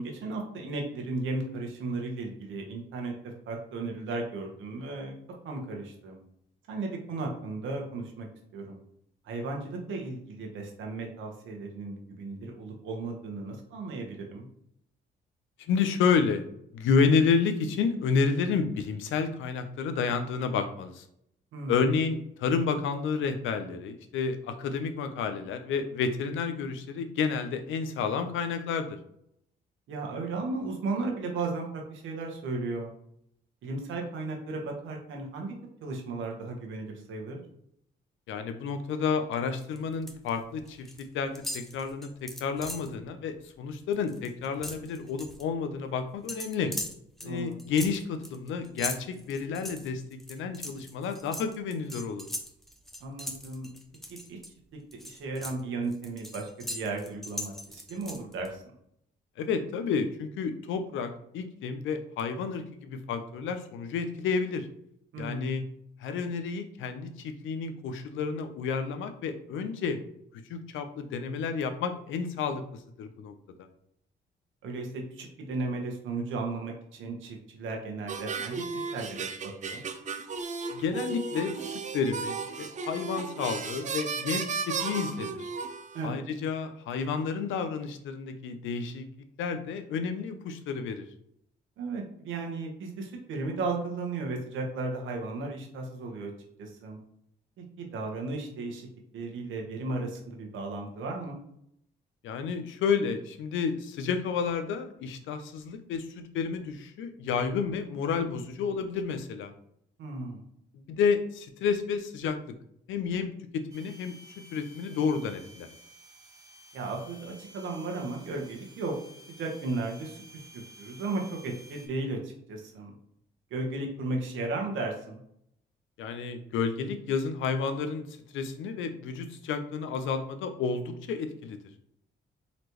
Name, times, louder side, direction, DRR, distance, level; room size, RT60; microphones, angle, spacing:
voice 1, 0.0-5.1 5.4-6.2 6.7-8.3 8.5-8.8 9.2-14.5 21.5-21.8 29.9-32.9 33.6-35.5 35.8-37.4 47.2-47.6 53.0-53.7 54.3-54.4 55.0-58.6 65.1-65.5 74.6-79.8 85.9-86.2 91.8-96.3 96.6-97.0 97.8-98.9 99.1-101.4 110.0-110.4 116.7-119.0 119.4-120.2 120.5-122.9 123.5-125.2, right 3 dB, 80° right, 1 dB, 1.1 m, -35 dB
voice 2, 15.7-16.4 16.7-21.0 21.7-29.0 38.3-40.9 41.1-46.7 47.2-52.3 59.4-64.7 65.2-65.6 66.0-70.0 70.5-73.3 80.7-85.5 86.0-89.1 89.4-91.0 102.2-109.5 110.9-112.4 112.9-114.2 114.5-115.7 126.0-131.6, left 5 dB, 80° left, 8 dB, 0.6 m, -30 dB
sound 1, 39.6-40.3 40.6-41.1 41.4-42.9 43.4-43.5 43.8-45.4 46.3-54.5 54.9-58.5, equal, ahead, 0.7 m, -40 dB
Harmonica Jammin, 78.1-86.0, right 5 dB, 40° right, 0.5 m, -35 dB
sound 2, 113.7-121.9, right 1 dB, 15° right, 1.1 m, -53 dB
4.1 x 3.2 x 2.9 m, 0.72 s
cardioid pair, 90°, 20 cm